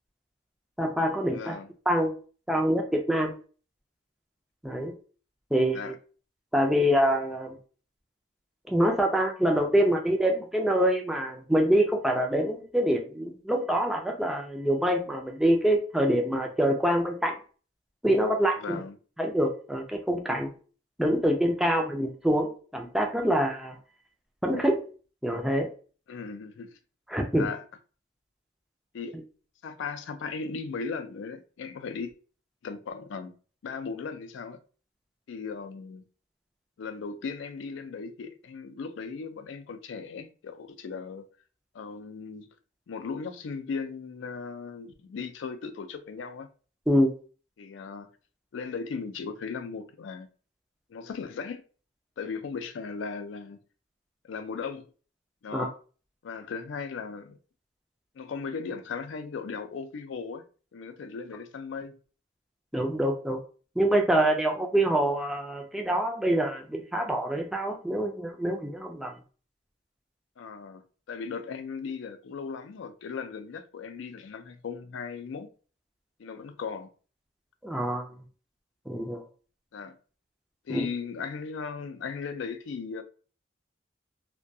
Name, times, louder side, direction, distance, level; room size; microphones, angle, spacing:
voice 1, 0.8-1.6 1.9-2.1 2.5-3.4 4.6-4.9 5.5-5.9 6.5-7.6 8.7-17.4 18.0-18.8 19.2-20.5 21.0-23.8 24.4-24.8 25.2-25.7 27.1-27.5 46.9-47.1 55.5-55.7 62.7-63.4 63.8-69.1 77.6-78.1 78.9-79.2 80.7-80.9, equal, ahead, 0.3 m, -25 dB
voice 2, 1.3-1.7 5.7-6.0 18.6-19.0 26.1-26.8 27.4-27.7 28.9-29.2 29.6-32.1 32.6-33.3 33.6-34.6 35.3-36.0 36.8-41.3 41.7-42.5 42.9-46.5 47.6-48.1 48.5-50.3 50.9-51.6 52.2-53.6 54.2-54.8 55.4-55.8 56.2-57.4 58.2-60.4 60.7-62.0 70.4-75.5 76.2-76.9 79.7-80.0 80.7-83.0, left 5 dB, 80° left, 0.4 m, -37 dB
2.2 x 2.2 x 2.6 m
head